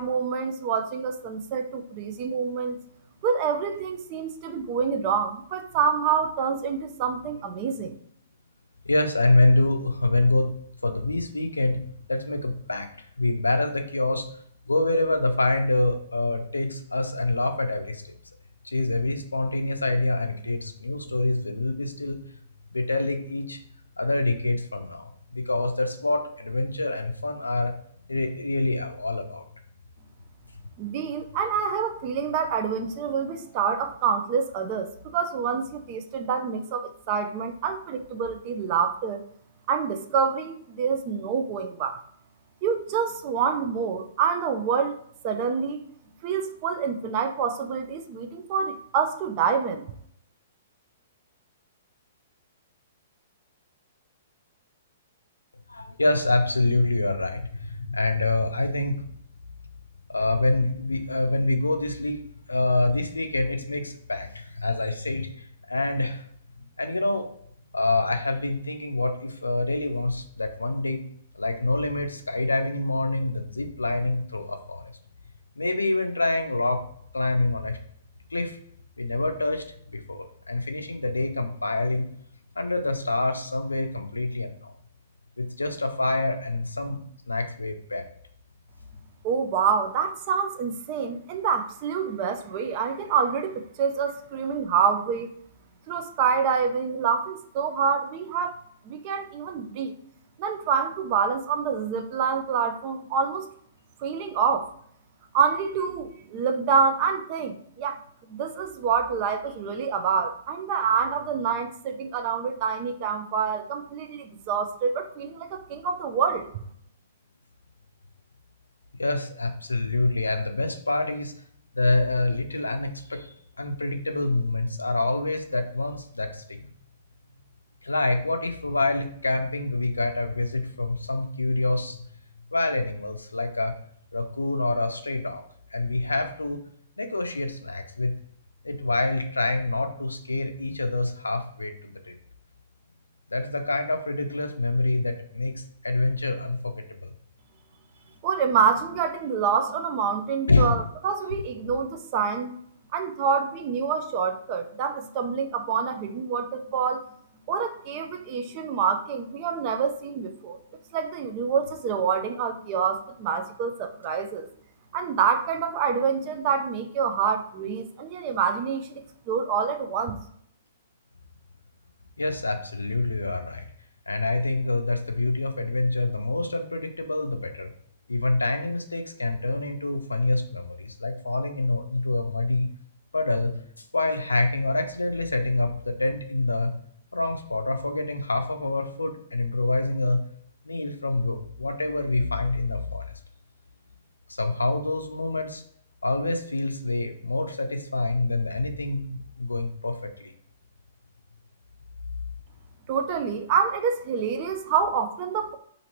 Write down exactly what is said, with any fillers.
moments watching a sunset to crazy moments where everything seems to be going wrong but somehow turns into something amazing. Yes, and when do when go for the this weekend, let's make a pact. We balance the chaos, go wherever the find uh, uh, takes us, and laugh at every step. Chase every spontaneous idea and creates new stories. We will be still be telling each other decades from now, because that's what adventure and fun are re- really all about. Deal, and I have a feeling that adventure will be start of countless others because once you tasted that mix of excitement, unpredictability, laughter, and discovery, there is no going back. You just want more, and the world suddenly feels full infinite possibilities waiting for us to dive in. Yes, absolutely, you are right. And uh, I think uh, when we uh, when we go this week uh, this weekend, it's mixed packed, as I said. And and you know, uh, I have been thinking, what if uh, really wants that one day, like no limits, skydiving in morning, then zip lining through a forest, maybe even trying rock climbing on a cliff we never touched before, and finishing the day compiling under the stars somewhere completely unknown, with just a fire and some snacks we packed. Oh wow, that sounds insane in the absolute best way. I can already picture us screaming halfway through skydiving, laughing so hard we have we can't even breathe, then trying to balance on the zipline platform, almost failing off, only to look down and think, yeah, this is what life is really about. And the end of the night, sitting around a tiny campfire, completely exhausted but feeling like a king of the world. Yes, absolutely. And the best part is the uh, little unexpected, unpredictable moments are always that ones that stick. Like, what if while camping we got a visit from some curious wild animals like a raccoon or a stray dog, and we have to negotiate snacks with it while trying not to scare each other's halfway to the trip. That's the kind of ridiculous memory that makes adventure unforgettable. Or imagine getting lost on a mountain trail because we ignored the sign and thought we knew a shortcut, then stumbling upon a hidden waterfall or a cave with ancient marking we have never seen before. It's like the universe is rewarding our chaos with magical surprises. And that kind of adventure that make your heart race and your imagination explode all at once. Yes, absolutely, you are right. And I think uh, that's the beauty of adventure. The most unpredictable, the better. Even tiny mistakes can turn into funniest memories, like falling in a- into a muddy puddle while hacking, or accidentally setting up the tent in the wrong spot, or forgetting half of our food and improvising a meal from wh- whatever we find in the forest. Somehow, those moments always feels way more satisfying than anything going perfectly. Totally, and it is hilarious how often the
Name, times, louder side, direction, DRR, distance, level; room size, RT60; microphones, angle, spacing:
voice 1, 0.0-2.8 3.2-7.9 30.8-39.2 39.7-42.0 42.6-45.0 45.2-45.8 46.2-49.9 89.2-95.4 95.9-98.6 98.8-99.9 100.4-103.5 104.0-104.7 105.3-108.0 108.3-116.5 148.2-152.5 152.9-157.0 157.5-160.6 160.9-164.5 164.9-170.2 202.9-205.5, right 6 dB, 40° right, 7 dB, 0.4 m, -26 dB
voice 2, 8.9-10.5 10.8-11.8 12.1-12.9 13.2-14.3 14.7-18.1 18.6-22.2 22.7-23.6 24.0-27.7 28.1-29.4 55.7-59.0 60.1-62.2 62.5-65.3 65.7-66.2 66.8-67.3 67.7-71.0 71.3-74.9 75.6-76.8 77.1-77.8 78.3-78.6 79.0-79.6 79.9-82.1 82.6-84.7 85.4-87.0 87.3-88.0 119.0-121.3 121.7-126.7 127.8-132.0 132.5-133.7 134.1-135.4 135.7-136.6 137.0-138.1 138.6-142.1 143.3-147.1 150.5-150.8 172.2-173.7 174.1-177.7 178.1-182.7 183.1-183.6 183.9-186.8 187.1-190.2 190.6-193.1 194.3-195.6 196.0-200.3, left 2 dB, 85° left, 6 dB, 0.4 m, -26 dB
2.8 x 2.5 x 2.9 m, 0.65 s
figure-of-eight pair, 115°, 0 cm